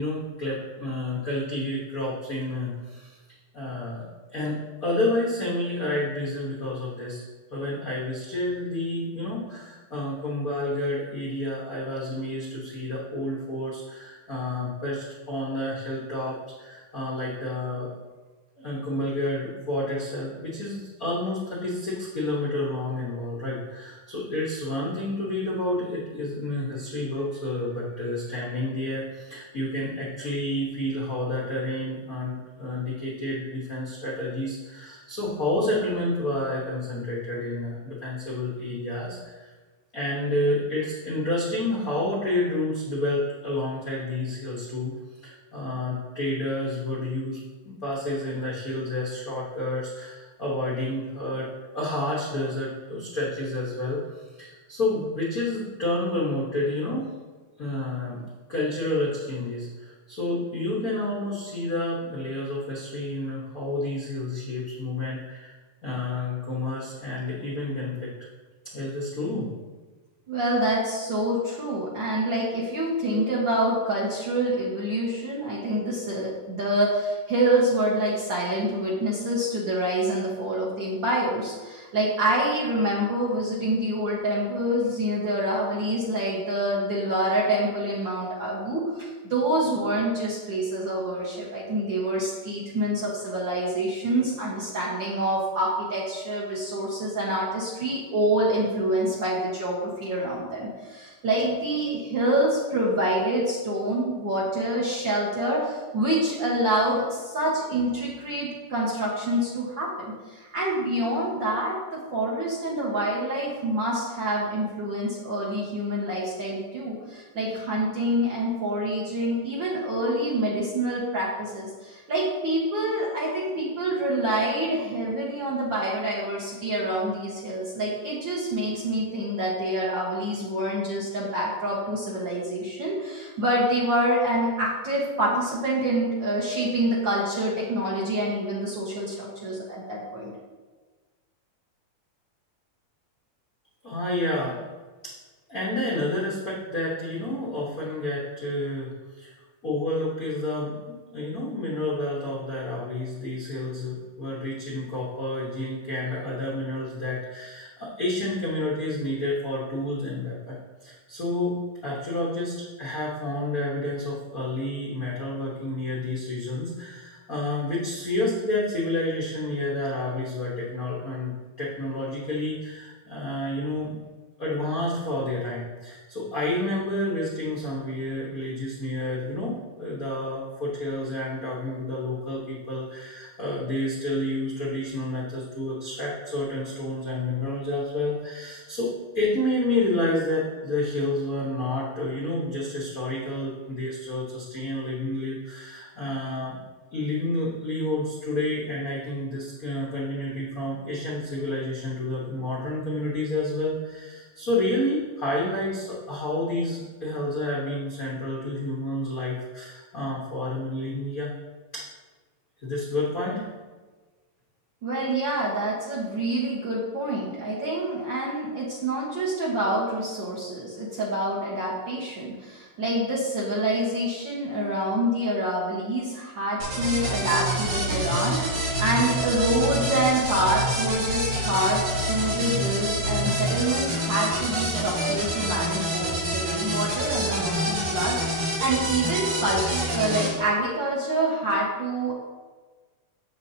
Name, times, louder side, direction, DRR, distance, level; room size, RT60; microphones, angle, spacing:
voice 1, 0.0-3.2 3.5-7.2 7.5-17.9 18.6-39.5 39.9-44.9 45.2-47.4 47.6-54.0 54.4-57.0 57.6-58.2 58.5-65.5 65.8-68.1 68.7-69.5 143.8-144.6 145.0-145.1 145.5-149.3 149.6-160.6 160.8-173.9 174.4-196.6 196.9-211.3 211.7-211.8 212.6-213.5, left 2 dB, 55° left, -7 dB, 1.0 m, -29 dB
voice 2, 70.3-140.3 214.8-242.2, right 1 dB, 50° right, -6 dB, 1.6 m, -26 dB
sound 1, 226.6-240.3, right 1 dB, 75° right, 3.2 m, -27 dB
7.4 x 7.3 x 2.8 m, 1.3 s
omnidirectional pair, 3.4 m